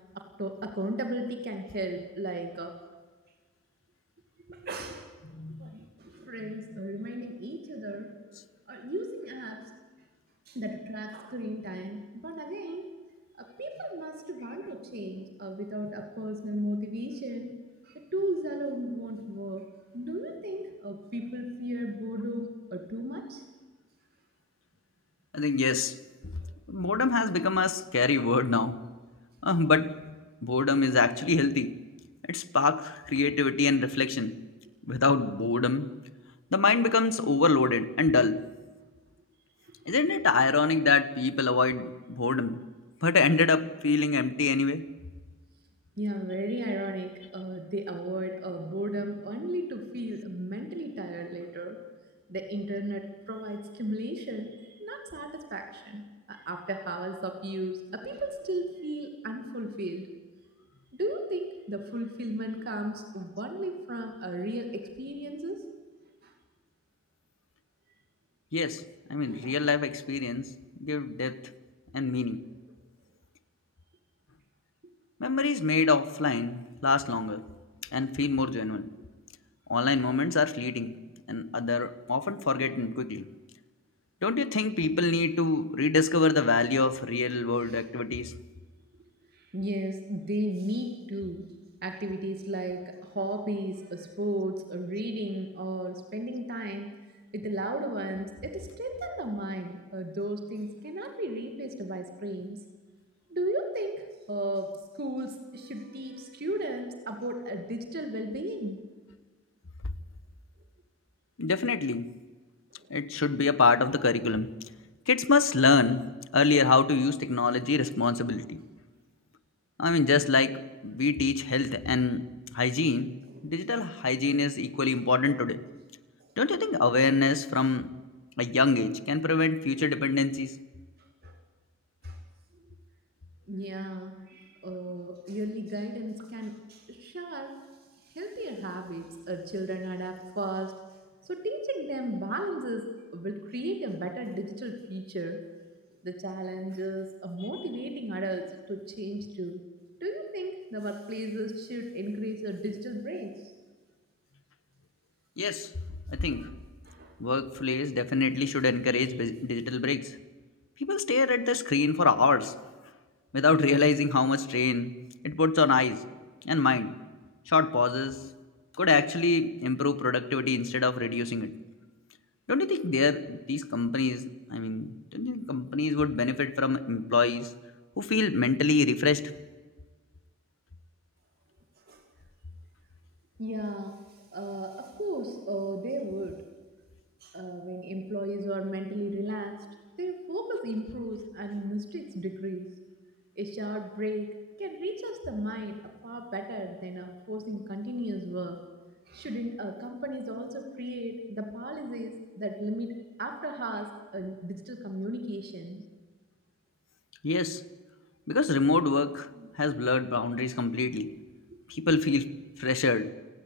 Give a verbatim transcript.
acto- accountability can help, like uh, friends uh, reminding each other or using apps that track screen time. But again, uh, people must want to change uh, without a personal motivation. The tools alone won't work. Do you think uh, people fear boredom uh, too much? I think yes, boredom has become a scary word now. Uh, but boredom is actually healthy. It sparks creativity and reflection. Without boredom, the mind becomes overloaded and dull. Isn't it ironic that people avoid boredom but ended up feeling empty anyway? Yeah, very ironic. Uh, they avoid uh, boredom only to feel mentally tired later. The internet provides stimulation, not satisfaction. Uh, after hours of use, uh, people still feel unfulfilled. Do you think the fulfillment comes only from uh, real experiences? Yes, I mean, real life experience give depth and meaning. Memories made offline last longer and feel more genuine. Online moments are fleeting and other often forgotten quickly. Don't you think people need to rediscover the value of real world activities? Yes, they need to. Activities like hobbies, uh, sports, uh, reading, or spending time with the loved ones, it strengthens the mind. Uh, those things cannot be replaced by screens. Do you think uh, schools should teach students about uh, digital well being? Definitely. It should be a part of the curriculum. Kids must learn earlier how to use technology responsibility. I mean, just like we teach health and hygiene, digital hygiene is equally important today. Don't you think awareness from a young age can prevent future dependencies? Yeah, uh, early guidance can share healthier habits. Uh, children adapt fast, so teaching them balances will create a better digital future. The challenge is uh, motivating adults to change too. Do you think the workplaces should increase the digital breaks? Yes, I think workplace definitely should encourage bus- digital breaks. People stare at the screen for hours without realizing how much strain it puts on eyes and mind. Short pauses could actually improve productivity instead of reducing it. Don't you think there these companies, I mean, don't you think companies would benefit from employees who feel mentally refreshed? Yeah, uh, of course, uh, they would. Uh, when employees are mentally relaxed, their focus improves and mistakes decrease. A short break can recharge the mind far better than uh, forcing continuous work. Shouldn't uh, companies also create the policies that limit after hours uh, digital communication? Yes, because remote work has blurred boundaries completely. People feel pressured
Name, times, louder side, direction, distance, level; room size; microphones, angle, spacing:
voice 1, 0.1-2.8 4.5-5.1 5.6-8.4 8.7-9.7 10.5-12.9 13.4-17.6 17.8-23.4 26.4-26.5 39.6-39.7 46.0-51.8 52.3-56.0 56.3-60.1 60.9-65.6 66.2-66.3 69.3-69.6 79.0-79.1 87.6-87.8 89.3-91.5 91.8-96.9 97.3-102.6 103.3-108.8 112.8-113.0 113.3-113.5 118.0-118.2 119.8-119.9 123.3-123.7 126.2-126.3 131.2-131.4 132.0-132.2 133.5-137.6 138.0-140.8 141.2-145.4 146.0-149.6 150.0-153.5 156.3-156.5 156.8-157.2 181.8-182.0 183.4-186.4 187.2-189.7 190.0-192.7 193.4-198.6 199.1-205.8 209.3-209.5 211.5-211.6 211.9-212.0, right 1 dB, 50° right, 2.4 m, -35 dB
voice 2, 5.3-5.7 25.3-26.0 26.2-26.3 26.7-28.8 29.4-31.8 32.2-34.4 34.8-35.9 36.5-38.5 39.9-42.6 43.0-44.9 68.5-68.8 69.1-70.5 70.8-71.4 71.9-72.4 75.2-77.5 77.9-78.9 79.7-81.0 81.3-83.3 84.2-88.3 111.4-112.1 112.9-114.5 115.1-118.6 119.8-122.2 122.5-123.1 123.4-125.6 126.4-128.0 128.4-130.6 155.4-155.7 156.1-156.5 157.2-160.2 160.8-162.5 163.3-164.9 165.2-166.1 166.4-166.9 167.5-168.3 168.8-171.5 172.5-177.5 178.0-179.3 207.2-207.6 208.3-209.3 209.5-211.2 211.7-212.2 212.6-213.1, left 4 dB, 85° left, 1.2 m, -26 dB
29.0 x 19.0 x 8.4 m
head